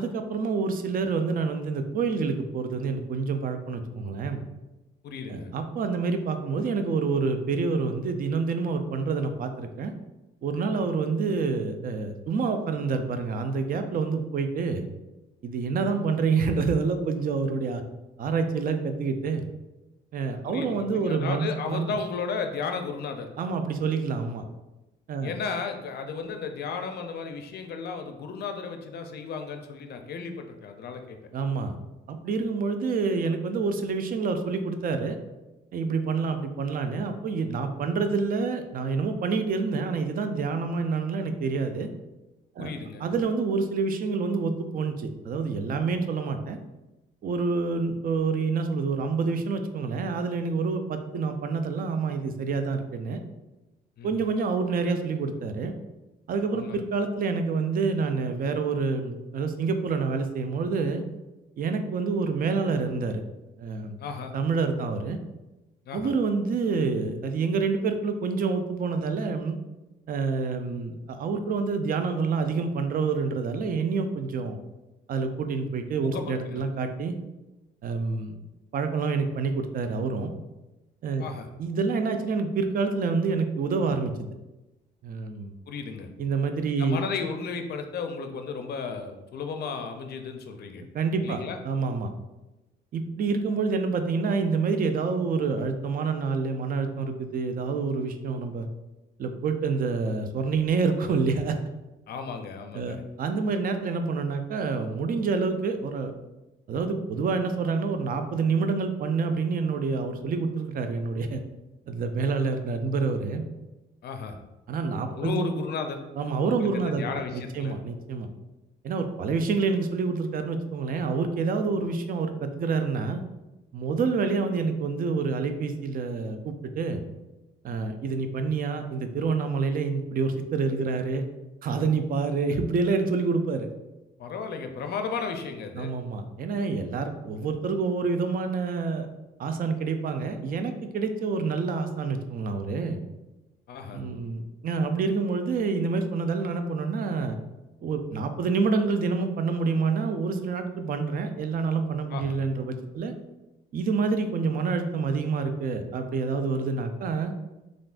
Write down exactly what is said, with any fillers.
அதுக்கப்புறமா ஒரு சிலர் வந்து நான் வந்து இந்த கோயில்களுக்கு போறது வந்து எனக்கு கொஞ்சம் பழக்கம்னு வச்சுக்கோங்களேன். புரியுதுங்க. அப்போ அந்த மாரி பார்க்கும்போது எனக்கு ஒரு ஒரு பெரியவர் வந்து தினம் தினமும் அவர் பண்றத நான் பார்த்துருக்கிறேன். ஒரு நாள் அவர் வந்து அ சும்மா உட்கார்ந்திருந்தார் பாருங்க. அந்த கேப்ல வந்து போயிட்டு, இது என்னதான் பண்றீங்கன்றதெல்லாம் கொஞ்சம் அவருடைய ஆராய்ச்சியெல்லாம் கத்துக்கிட்டு, அ புரியுது, அவரும் வந்து புரியுது. ஒரு அதாவது மனசு அவர் தான் உங்களோட தியான குருநாதர். ஆமா அப்படி சொல்லிக்கலாம். ஆமா. அ ஏன்னா, அது வந்து அந்த தியானம் அந்த மாரி விஷயங்கள்லாம் வந்து குருநாதர வச்சு தான் செய்வாங்கன்னு சொல்லி நான் கேள்விப்பட்டிருக்கேன். அதனால கேட்டேன். ஆமா. அப்படி இருக்கும்பொழுது எனக்கு வந்து ஒரு சில விஷயங்கள அவர் சொல்லிக் குடுத்தாரு. இப்படி பண்ணலாம், அப்படி பண்ணலான்னு. அப்போ எ நான் பண்றதில்ல, நான் என்னமோ பண்ணிட்டு இருந்தேன். ஆனா இதுதான் தியானமா என்னான்னுலாம் எனக்கு தெரியாது. அ புரியுதுங்க. அதுல வந்து ஒரு சில விஷயங்கள் வந்து ஒத்து போணுச்சு. அதாவது எல்லாமேன்னு சொல்ல மாட்டேன். ஒரு ஒரு என்ன சொல்றது, ஒரு ஐம்பது விஷயம்னு வச்சுக்கோங்களேன். அதுல எனக்கு ஒரு பத்து நான் பண்ணதெல்லாம், ஆமா இது சரியா தான் இருக்குன்னு. ம். கொஞ்சம் கொஞ்சம் அவரு நெறையா சொல்லிக் குடுத்தாரு. அதுக்கப்புறம் உண்ம. பிற்காலத்துல எனக்கு வந்து நானு வேற ஒரு அதாவது சிங்கப்பூர்ல நான் வேலை செய்யும்பொழுது, எனக்கு வந்து ஒரு மேலாளர் இருந்தாரு. அ ஆஹா. தமிழர் தான் அவரு. ஆஹா. அவரு வந்து அது எங்க ரெண்டு பேருக்குள்ள கொஞ்சம் ஒத்து போனதால, அ அவரு கூட வந்து தியானங்கள்லாம் அதிகம் பண்றவருன்றதால, என்னையும் கொஞ்சம் அதுல கூட்டின்னு போயிட்டு ஒரு சில ஊக்கப்படுத்தினார். இடத்துலலாம் காட்டி, அம் பழக்கம்லாம் எனக்கு பண்ணி குடுத்தாரு அவரும். அ ஆஹா. இதெல்லாம் என்ன ஆச்சுன்னா, எனக்கு பிற்காலத்துல வந்து எனக்கு உதவ ஆரம்பிச்சது. அம் புரியுதுங்க. இந்த மாதிரி இந்த மனதை ஒருநிலைப்படுத்த உங்களுக்கு வந்து ரொம்ப சுலபமா அமைஞ்சதுன்னு சொல்றீங்க. கண்டிப்பா. இல்லீங்களா? ஆமாமா. இப்படி இருக்கும்பொழுது என்ன பார்த்தீங்கன்னா, இந்த மாதிரி ஏதாவது ஒரு அழுத்தமான நாளு, மன அழுத்தம் இருக்குது, ஏதாவது ஒரு விஷயம் நம்ப இல்ல போயிட்டு அந்த சொரண்டிக்கினே இருக்கும் இல்லையா? ஆமாங்க, ஆமாங்க. அந்த மாரி நேரத்தில என்ன பண்ணணும்னாக்கா, முடிஞ்ச அளவுக்கு ஒரு அதாவது பொதுவா என்ன சொல்றாங்கன்னா, ஒரு நாற்பது நிமிடங்கள் பண்ணு அப்படின்னு என்னுடைய அவர் சொல்லிக் குடுத்துருக்கிறாரு. என்னுடைய அந்த மேலாளர் நண்பர் அவரு. ஆஹா. ஆனா நாற்பது அவரும் ஒரு குருநாதர். ஆமா அவரும் உங்களுக்கு இந்த குருநாதர் தியான தான். விஷயத்துல. நிச்சயமா, நிச்சயமா. ஏன்னா அவர் பல விஷயங்கள எனக்கு சொல்லிக் குடுத்துருக்காருன்னு வச்சுக்கோங்களேன். அவருக்கு ஏதாவது ஒரு விஷயம் அவர் கத்துக்கிறாருன்னா, முதல் வேலையா வந்து எனக்கு வந்து ஒரு அலைபேசியில கூப்பிட்டுட்டு, "அ இத நீ பண்ணியா? இந்த திருவண்ணாமலையில இப்படி ஒரு சித்தர் இருக்கிறாரு. அத நீ பாரு." இப்படியெல்லாம் எனக்கு சொல்லிக் குடுப்பாரு. பரவாயில்லைங்க. பிரமாதமான விஷயங்க அது. ஆமாமா. ஏன்னா எல்லாருக்கும் ஒவ்வொருத்தருக்கும் ஒவ்வொரு விதமான ஆசான் கிடைப்பாங்க. எனக்கு கிடைச்ச ஒரு நல்ல ஆசான்னு வச்சுக்கோங்களேன் அவரு. ஆஹா. ம். அ அப்படி இருக்கும்பொழுது இந்த மாரி சொன்னதால நான் என்ன பண்ணேன்னா, ஒரு நாற்பது நிமிடங்கள் தினமும் பண்ண முடியுமான்னா, ஒரு சில நாட்கள் பண்றேன். எல்லா நாளும் பண்ண ஆஹா. முடியலன்ற பட்சத்தில, இது மாதிரி கொஞ்சம் மன அழுத்தம் அதிகமா இருக்கு. அப்படி ஏதாவது வருதுனாக்கா,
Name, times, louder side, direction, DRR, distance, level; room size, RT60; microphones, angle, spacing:
voice 1, 0.0-4.4 5.3-9.9 10.4-14.8 15.4-17.8 18.2-19.4 20.1-21.9 23.4-24.4 25.1-25.3 31.3-31.7 32.1-35.2 35.7-41.9 42.6-42.7 43.0-46.6 47.2-53.2 54.0-55.7 56.3-61.0 61.6-63.2 63.6-64.0 64.3-65.2 65.9-69.6 70.1-74.6 75.1-77.2 77.8-78.3 78.7-80.3 81.0-81.3 81.6-84.3 85.0-85.5 86.2-87.0 90.9-91.4 91.6-92.1 92.9-98.7 99.2-101.6 102.7-106.1 106.7-111.4 111.9-113.4 114.7-115.5 116.2-117.0 117.3-118.3 118.8-123.2 123.7-127.0 127.6-131.2 131.6-133.7 135.7-139.1 139.4-143.0 143.9-147.4 147.8-153.1 153.7-157.3, right 4 dB, 45° right, 7 dB, 0.4 m, -27 dB
voice 2, 5.0-5.5 20.5-23.3 25.2-31.2 42.6-43.0 54.0-54.2 56.5-56.8 64.0-64.3 65.9-66.1 76.0-76.7 81.2-81.5 85.7-86.1 86.8-90.8 91.2-91.6 102.1-103.0 114.0-114.4 115.1-116.0 116.4-117.7 134.2-135.9 143.7-144.0 152.1-152.4, left 5 dB, 55° left, 6 dB, 0.4 m, -34 dB
3.5 x 2.4 x 2.4 m, 1.0 s
cardioid pair, 90°, 20 cm